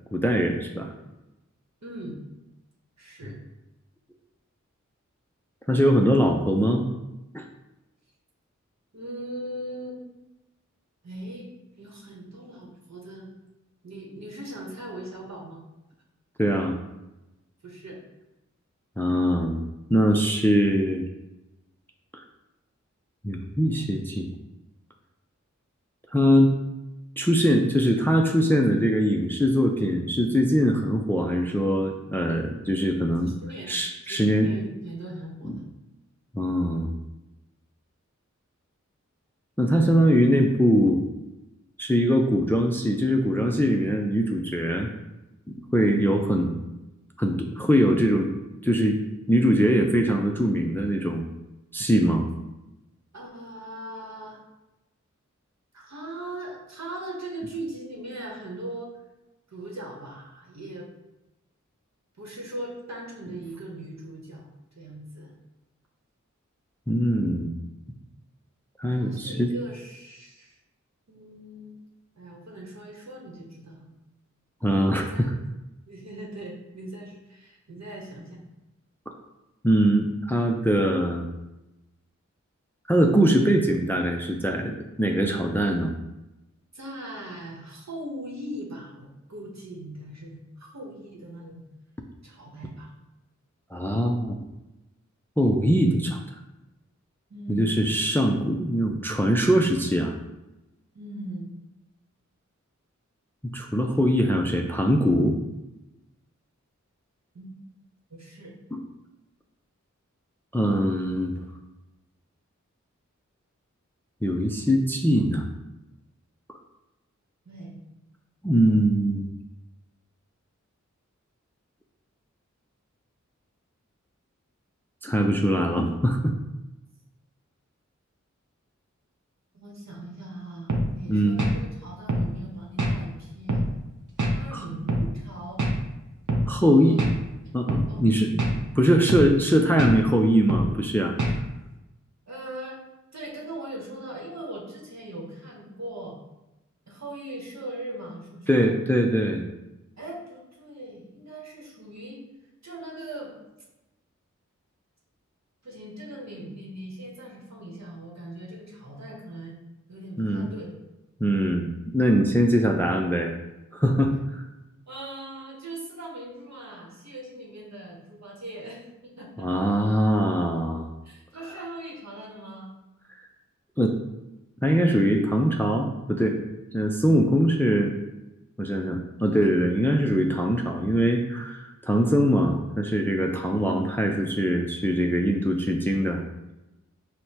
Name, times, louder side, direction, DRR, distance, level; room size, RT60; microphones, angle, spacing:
voice 1, 0.1-0.9 5.7-6.9 7.3-7.5 16.4-16.8 19.0-19.6 19.9-21.0 23.2-24.3 26.1-26.5 27.2-33.3 33.7-34.5 35.5-35.6 36.3-36.9 39.6-41.0 41.8-44.9 45.5-46.6 47.2-48.3 48.6-49.0 49.3-51.3 51.7-52.3 66.9-67.5 68.8-69.5 74.6-75.3 79.6-81.3 82.9-85.9 93.7-94.3 95.4-96.2 97.5-100.1 103.4-105.4 108.7-108.8 110.5-111.4 114.2-115.4 118.4-119.3 125.0-126.4 131.1-131.4 134.5-134.7 136.5-137.0 137.5-138.4 138.8-141.2 148.5-149.4 160.2-160.5 161.2-161.7 161.9-163.3 163.7-164.1 169.4-170.9 173.8-174.0 174.6-176.4 176.7-177.9 178.6-186.2, equal, 5° left, 2 dB, 0.4 m, -22 dB
voice 2, 1.8-2.2 3.0-3.4 8.9-10.0 11.0-11.5 11.8-13.3 13.8-15.6 17.6-18.0 33.3-35.7 53.1-54.4 55.7-58.9 59.5-60.9 62.2-64.5 64.8-65.3 68.9-70.6 71.1-71.8 72.2-73.9 74.7-75.4 75.9-78.4 86.7-91.6 92.2-92.9 97.3-97.8 100.9-101.5 107.3-107.5 108.1-108.5 117.5-117.7 129.5-133.7 134.3-135.6 136.7-137.0 137.9-138.4 142.3-142.8 143.1-146.2 146.9-148.7 150.0-152.2 152.6-153.3 155.6-159.6 159.9-160.7 164.9-169.5 171.0-172.7, right 1 dB, 65° right, -1 dB, 0.9 m, -39 dB
sound 1, 130.7-130.9 131.4-131.6 132.1-132.3 132.8-133.0 133.5-133.7 134.2-134.4 134.9-135.1 135.6-135.8 136.3-136.5 137.0-137.2 137.7-137.9 138.4-138.6 139.1-139.3 139.8-140.0 140.5-140.7 141.2-141.4, right 1 dB, 80° right, 0.7 m, -24 dB
6.2 x 2.1 x 2.8 m, 0.96 s
wide cardioid pair, 45°, 30 cm